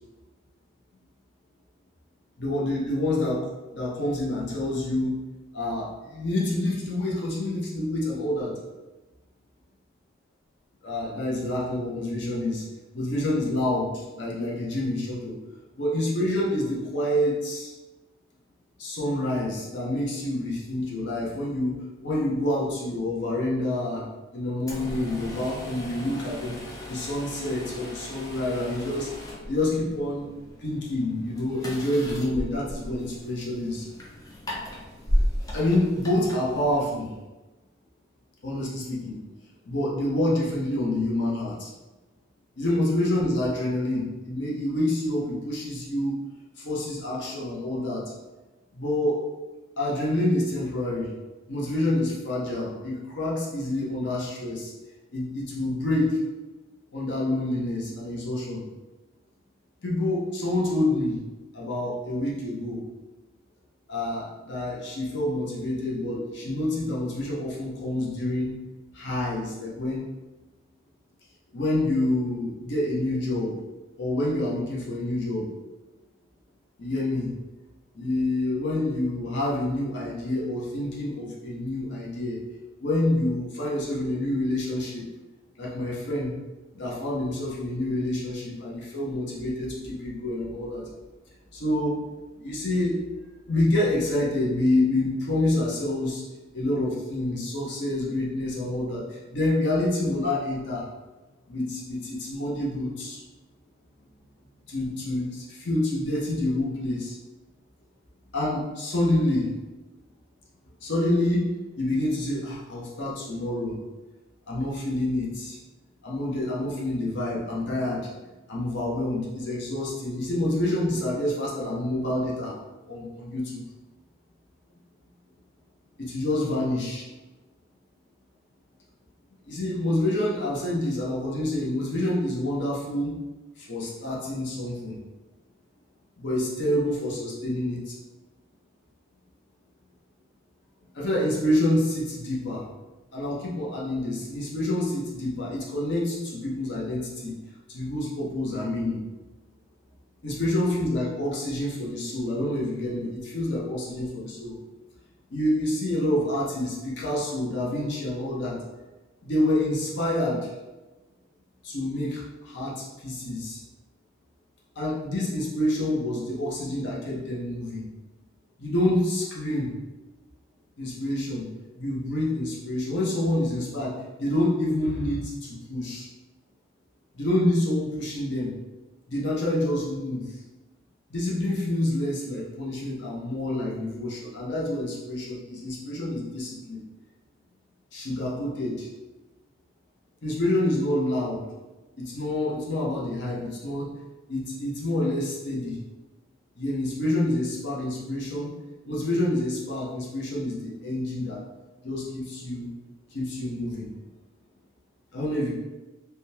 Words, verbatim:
The one the, the ones that that comes in and tells you uh you need to lift the weight, continue lifting the weight and all that. Uh, that is exactly what motivation is. Motivation is loud, like like a gym instructor. But inspiration is the quiet sunrise that makes you rethink your life. When you when you go out to your veranda in the morning, in the balcony, you look at the, the sunset or the sunrise, and you just you just keep on thinking, you know, enjoy the moment. That is what inspiration is. I mean, both are powerful, honestly speaking, but they work differently on the human heart. You see, motivation is adrenaline. It make it wakes you up, it pushes you, forces action and all that. But adrenaline is temporary. Motivation is fragile. It cracks easily under stress. It, it will break under loneliness and exhaustion. People, someone told me about a week ago uh, that she felt motivated, but she noticed that motivation often comes during highs, like when when you get a new job or when you are looking for a new job. You get me? You, when you have a new idea or thinking of a new idea, when you find yourself in a new relationship, like my friend that found himself in a new relationship and he felt motivated to keep it going and all that. So you see, we get excited, we, we promise ourselves a lot of things, success, greatness, and all that. Then reality will not enter with, with its muddy boots to, to feel to dirty the whole place. And suddenly, suddenly you begin to say, ah, I'll start tomorrow. I'm not feeling it. I'm not get, I'm not feeling the vibe. I'm tired. I'm overwhelmed. It's exhausting. You see, motivation disappears faster than mobile data on, on YouTube. It will just vanish. You see, motivation, I've said this and I'll continue saying, motivation is wonderful for starting something, but it's terrible for sustaining it. I feel like inspiration sits deeper, and I'll keep on adding this. Inspiration sits deeper. It connects to people's identity, to people's purpose and meaning. Inspiration feels like oxygen for the soul. I don't know if you get me. It feels like oxygen for the soul. You, you see a lot of artists, Picasso, Da Vinci, and all that. They were inspired to make art pieces. And this inspiration was the oxygen that kept them moving. You don't scream inspiration, you breathe inspiration. When someone is inspired, they don't even need to push. They don't need someone pushing them. They naturally just move. Discipline feels less like punishment and more like devotion. And that's what inspiration is. Inspiration is discipline, sugar coated. Inspiration is not loud. It's not it's not about the hype. It's not it's it's more or less steady. Yeah, inspiration is a spark, inspiration, motivation is a spark, inspiration is the engine that just keeps you keeps you moving. I don't know if you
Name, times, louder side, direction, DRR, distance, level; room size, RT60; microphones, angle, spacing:
voice 1, 2.4-3.4 3.7-5.2 5.5-8.5 10.8-12.6 12.9-15.3 15.8-17.7 18.8-26.6 26.9-29.1 29.5-30.3 30.6-33.9 35.1-35.2 35.5-37.1 38.4-39.2 39.6-41.7 42.6-46.2 46.6-48.1 48.7-49.2 49.8-51.1 51.5-54.7 55.1-56.2 56.9-58.6 59.8-61.2 61.5-62.8 63.9-68.6 68.9-70.0 71.5-73.5 74.0-75.5 76.8-77.3 77.9-82.4 82.8-85.0 85.6-86.3 86.7-90.9 91.5-92.0 92.4-93.0 93.5-96.2 96.5-100.9 101.5-103.2 104.7-107.2 108.3-109.5 110.8-113.8 114.5-115.6 116.0-118.1 118.5-122.6 122.9-123.6 126.0-127.1 129.5-133.1 133.6-135.0 136.2-138.0 140.9-142.7 143.1-147.4 147.7-149.0 150.2-154.6 155.3-158.6 159.2-160.5 161.6-163.6 164.8-167.8 168.6-169.7 170.8-171.5 171.8-176.1 177.1-178.5 179.1-180.2 181.1-186.8 187.9-188.9 190.2-191.4 192.0-193.9 194.3-195.8 196.6-198.5 198.8-201.4 201.8-202.7 203.1-203.9 205.1-205.5, left 1 dB, 60° left, -4 dB, 0.6 m, -27 dB
sound 1, 24.6-37.2, equal, 20° left, 0.4 m, -34 dB
3.5 x 2.2 x 2.7 m, 1.1 s
head